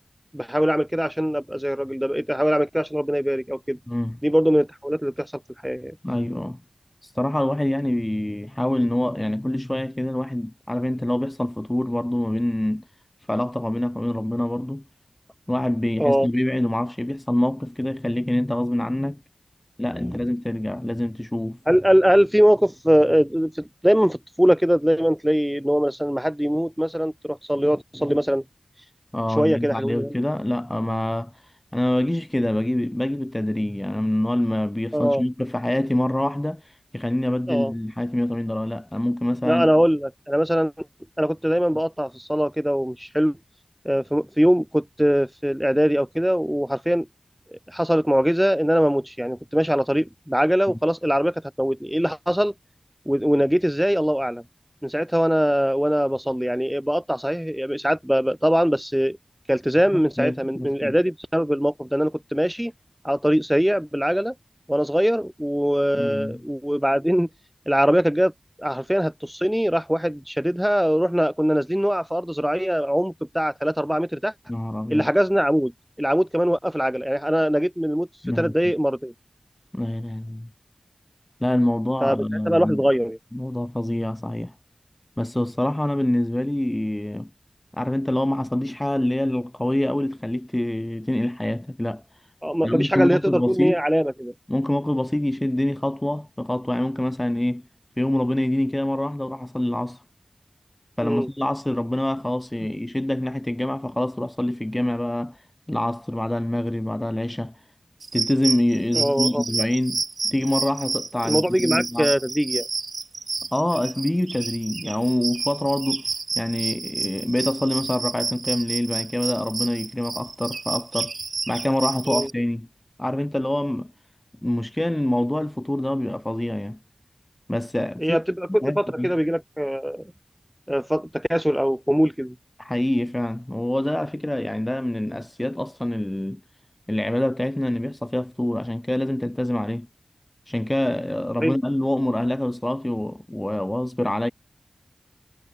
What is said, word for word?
بحاول اعمل كده عشان ابقى زي الراجل ده، بقيت احاول اعمل كده عشان ربنا يبارك او كده. مم. دي برضو من التحولات اللي بتحصل في الحياه يعني. ايوه. الصراحة الواحد يعني بيحاول ان هو يعني كل شوية كده الواحد عارف انت اللي هو بيحصل فتور برضه ما بين في علاقتك ما بينك وما بين ربنا برضه. الواحد بيحس اه. انه بيبعد ومعرفش ايه، بيحصل موقف كده يخليك ان انت غصب عنك لا انت لازم ترجع، لازم تشوف. هل هل هل في موقف آه، في- دايما في الطفوله كده دايما تلاقي ان هو مثلا لما حد يموت مثلا تروح تصلي تصلي مثلا اه شويه كده نجيب عليه حلوين يعني. وكده، لا ما انا ما باجيش كده، باجي باجي بالتدريج يعني. انا من النوع اللي ما بيحصلش اه. موقف في حياتي مرة واحدة يخليني اه. ابدل حياتي مية وتمانين درجة. لا أنا ممكن لا مثلا. انا هقول لك، انا مثلا انا كنت دايما بقطع في الصلاه كده ومش حلو. آه، في في يوم كنت آه، في الاعدادي او كده، وحرفيا حصلت معجزه ان انا ما اموتش يعني. كنت ماشي على طريق بعجله وخلاص العربيه كانت هتموتني، ايه اللي حصل و- ونجيت ازاي الله اعلم. من ساعتها وانا وانا بصلي يعني بقطع صحيح يعني ساعات ب- ب- طبعا، بس كالتزام من ساعتها من, من الاعدادي بسبب الموقف ده، ان انا كنت ماشي على طريق سريع بالعجله وانا صغير و... مم. وبعدين العربيه كانت جايه حرفيا هتطصني، راح واحد شددها، رحنا كنا نازلين نقع في ارض زراعيه عمق بتاع ثلاثة أربعة متر تحت. نهار اللي أبيض. حجزنا عمود، العمود كمان وقف العجله يعني. انا نجيت من الموت في ثلاث لا دقائق مرتين. لا لا لا. لا، الموضوع فمن ساعتها بقى الواحد اتغير يعني. موضوع فظيع صحيح. بس الصراحة أنا بالنسبة لي عارف أنت اللي هو ما حصليش حاجة اللي هي القوية أوي اللي تخليك ت- تنقل حياتك، لأ. آه، ما- يعني مفيش ممكن حاجه اللي هي موقف تقدر تقول ان هي بسيط، علامه كده. ممكن موقف بسيط يشدني خطوة في خطوة. يعني ممكن مثلا إيه، في يوم ربنا يديني كده مرة واحدة وأروح أصلي العصر. فلما امم. أصلي العصر ربنا بقى خلاص يشدك ناحية الجامع، فخلاص تروح تصلي في الجامع بقى العصر، بعدها المغرب، بعدها العشاء. تلتزم أسبوع اه. اه. أسبوعين، تيجي مرة واحدة تقطع الموضوع بيجي الالتزام معاك آه، بتاعك. تدريجي يعني. اه بيجي بتدريج يعني. وفي فترة برضه يعني بقيت أصلي مثلا ركعتين قيام الليل، بعد كده بدأ ربنا يكرمك أكتر فأكتر، بعد كده مرة واحدة تقف مم. تاني. عارف أنت اللي هو م- المشكلة إن موضوع الفطور ده بيبقى فظيع يعني. بس هي في بتبقى كل حاجات فتره كده كتير بيجي لك آه، ف- تكاسل او خمول كده. حقيقي فعلا. وهو ده على فكرة يعني ده من الأساسيات أصلا ال- العبادة بتاعتنا إن بيحصل فيها فطور، عشان كده لازم تلتزم عليه. عشان كده ربنا ايوه. قال له وأمر أهلك بالصلاة و- و- واصبر عليها.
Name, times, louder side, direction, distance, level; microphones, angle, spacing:
voice 1, 0.3-3.8 4.2-5.3 5.6-5.9 16.0-16.3 20.1-20.2 21.7-28.4 29.4-30.2 34.9-35.2 37.5-37.7 39.4-40.8 41.2-43.4 43.8-47.1 47.5-52.5 53.0-54.4 54.8-59.2 59.5-62.7 63.0-64.3 64.7-67.3 67.7-68.3 68.6-74.3 74.9-75.7 76.0-78.1 78.4-79.1 82.0-83.2 92.4-94.3 101.0-101.3 108.9-109.4 111.2-112.7 122.1-122.3 128.0-130.1 130.7-132.3 141.4-141.6, equal, 5° right, 1.7 m, -22 dB
voice 2, 3.9-4.2 6.0-6.6 7.0-12.8 13.3-14.8 15.5-19.2 19.8-21.6 29.1-39.7 59.9-61.0 65.9-66.4 74.5-75.1 78.2-78.5 79.7-80.5 81.4-82.8 83.3-84.5 85.2-87.3 87.7-92.0 92.6-93.8 94.5-97.6 98.0-100.0 101.0-107.6 108.1-112.1 113.5-116.1 116.4-121.1 121.5-122.7 123.0-123.9 124.4-126.8 127.5-128.2 128.5-129.1 132.6-136.4 136.9-139.9 140.5-144.3, left 1 dB, 20° left, 0.8 m, -25 dB
sound 1, 108.0-122.3, right 4 dB, 80° right, 0.4 m, -29 dB
cardioid pair, 45°, 0 cm